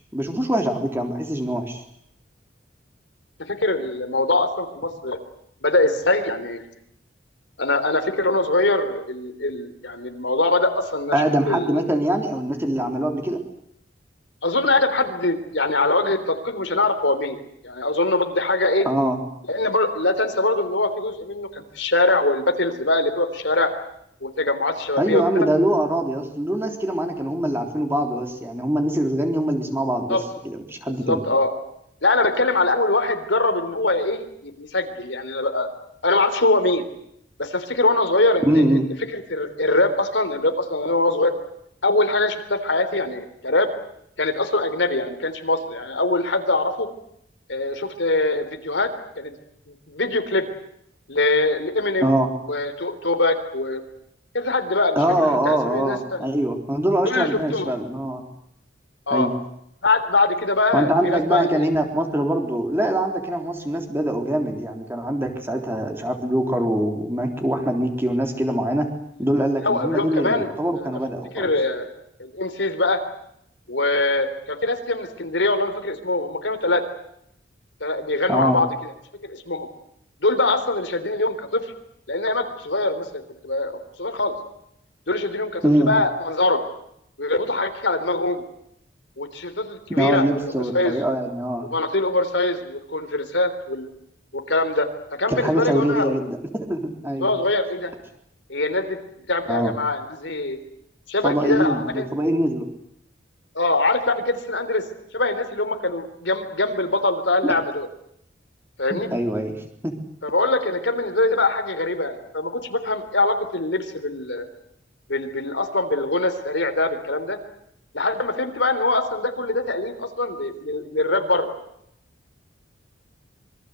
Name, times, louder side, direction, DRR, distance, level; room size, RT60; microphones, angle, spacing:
voice 1, 0.1-1.8 11.1-13.4 18.8-19.2 25.0-30.2 30.4-31.2 38.5-38.9 52.0-52.3 55.0-58.2 59.1-59.3 60.7-68.9 69.2-71.5 78.3-78.6 85.6-85.9 90.0-91.7 95.3-97.3 99.5-99.7 101.2-102.7 108.9-109.6 109.8-109.9, right 1 dB, 10° right, 3 dB, 3.7 m, -23 dB
voice 2, 3.4-5.2 5.6-6.6 7.6-11.2 11.5-11.8 14.4-17.4 17.6-18.9 19.5-23.7 24.2-25.5 30.1-30.2 31.0-31.5 32.0-35.7 36.0-36.9 37.4-41.3 41.8-43.7 44.2-46.9 47.5-48.9 49.2-49.3 49.7-50.5 51.1-52.1 52.5-53.8 54.3-56.3 57.1-57.7 59.1-59.3 59.8-61.7 69.6-70.5 71.3-71.9 72.2-73.0 73.7-76.8 77.8-78.9 79.2-79.7 80.2-81.6 82.1-84.4 85.1-86.6 87.2-88.4 89.2-91.0 91.7-93.9 94.3-94.9 95.2-96.1 97.2-97.9 98.5-99.0 99.3-100.6 101.1-102.1 103.6-104.8 105.1-107.9 108.8-109.1 110.2-114.5 115.1-117.4 117.9-121.5, left 2 dB, 75° left, 8 dB, 3.5 m, -23 dB
26.5 x 23.5 x 8.1 m, 0.74 s
head